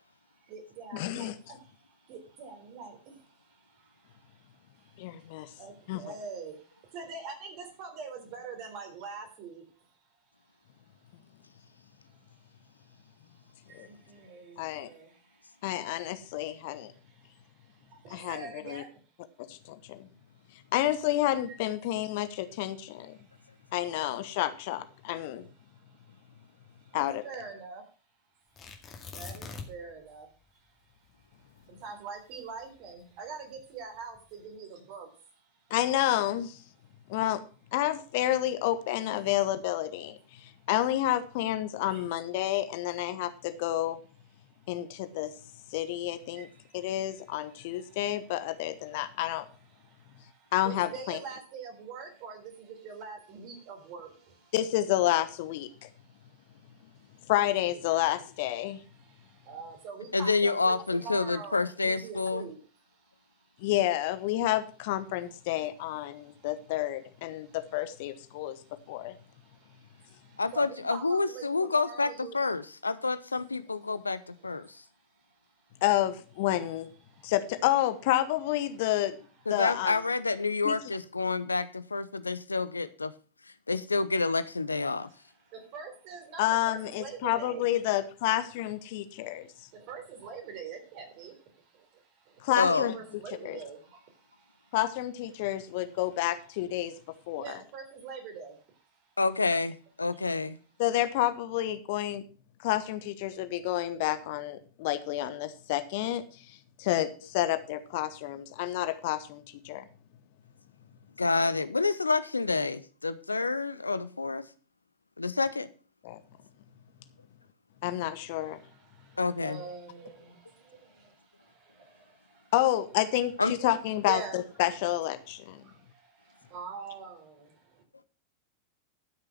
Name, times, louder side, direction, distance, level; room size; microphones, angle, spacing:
voice 1, 0.3-9.9 12.0-12.2 13.3-15.7 16.2-19.0 21.3-21.6 23.0-23.7 25.7-26.2 26.7-27.8 29.1-30.3 30.6-30.7 31.4-35.3 40.6-40.7 41.9-42.0 44.6-44.7 46.3-47.2 47.5-48.0 48.9-49.0 49.7-54.5 55.7-57.3 57.7-57.8 58.7-62.6 62.8-63.7 66.1-66.5 67.3-67.6 68.3-72.4 73.9-74.0 74.4-74.9 75.2-75.4 75.6-75.7 77.1-77.3 79.0-79.1 85.0-85.2 85.5-87.7 89.2-94.8 95.4-95.6 97.1-99.2 100.1-100.2 119.4-122.5 124.1-124.4 125.5-127.8, right 5 dB, 45° right, 3.9 m, -45 dB
voice 2, 0.9-1.3 5.0-5.5 5.9-6.1 13.7-13.9 14.6-14.9 15.6-16.9 18.1-18.8 19.5-20.1 20.7-23.2 23.7-25.5 26.9-27.2 35.7-36.6 37.1-37.4 37.7-44.0 44.7-45.3 45.7-46.5 46.7-49.4 50.5-51.2 54.5-55.9 57.3-58.8 63.6-68.6 68.9-69.2 75.8-76.9 77.2-79.2 79.5-80.0 80.6-80.8 86.4-89.5 92.4-93.0 93.4-93.6 94.7-96.9 97.3-97.6 100.8-102.2 102.6-109.8 116.0-116.2 117.8-118.6 122.5-125.6, left 14 dB, 50° left, 1.0 m, -29 dB
Tearing, 28.6-30.0 30.2-30.3 30.9-33.3 34.0-34.4, left 4 dB, 25° left, 2.2 m, -44 dB
voice 3, 60.1-62.5 70.4-74.6 79.5-83.1 83.7-85.1 92.6-92.9 99.2-100.6 111.2-114.4 115.2-115.7 119.2-119.6 123.4-123.5, left 3 dB, 80° left, 0.7 m, -28 dB
12.0 x 6.7 x 6.0 m
figure-of-eight pair, 90°, 0 cm